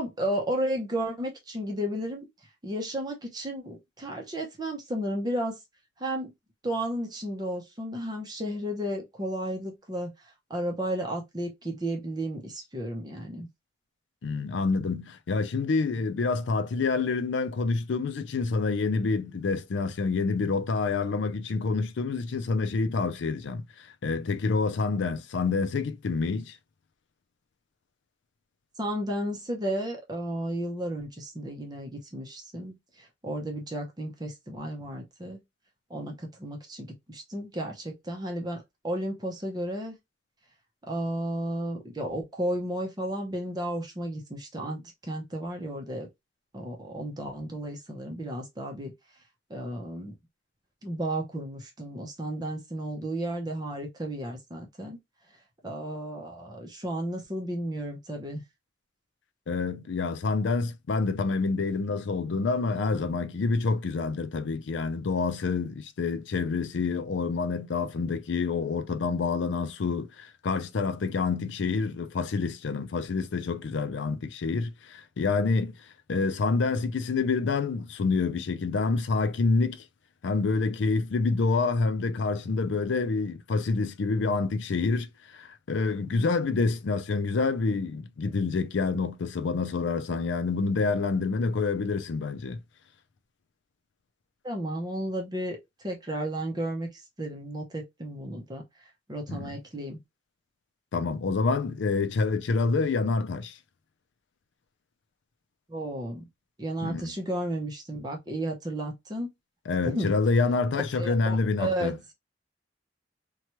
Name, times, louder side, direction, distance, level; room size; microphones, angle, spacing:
voice 1, 0.0-2.3 2.6-5.6 6.0-6.3 6.6-13.5 28.8-35.4 35.9-40.0 40.9-46.1 46.5-48.9 49.5-50.1 50.8-55.0 55.6-58.4 94.4-100.0 105.7-106.2 106.6-109.3 109.8-110.1 111.0-111.9, right 1 dB, 20° right, 0.6 m, -33 dB
voice 2, 14.2-26.6 59.5-75.7 76.1-79.8 80.2-92.6 99.3-99.6 100.9-103.6 106.8-107.1 109.7-112.0, left 4 dB, 70° left, 0.4 m, -27 dB
2.8 x 2.3 x 2.9 m
head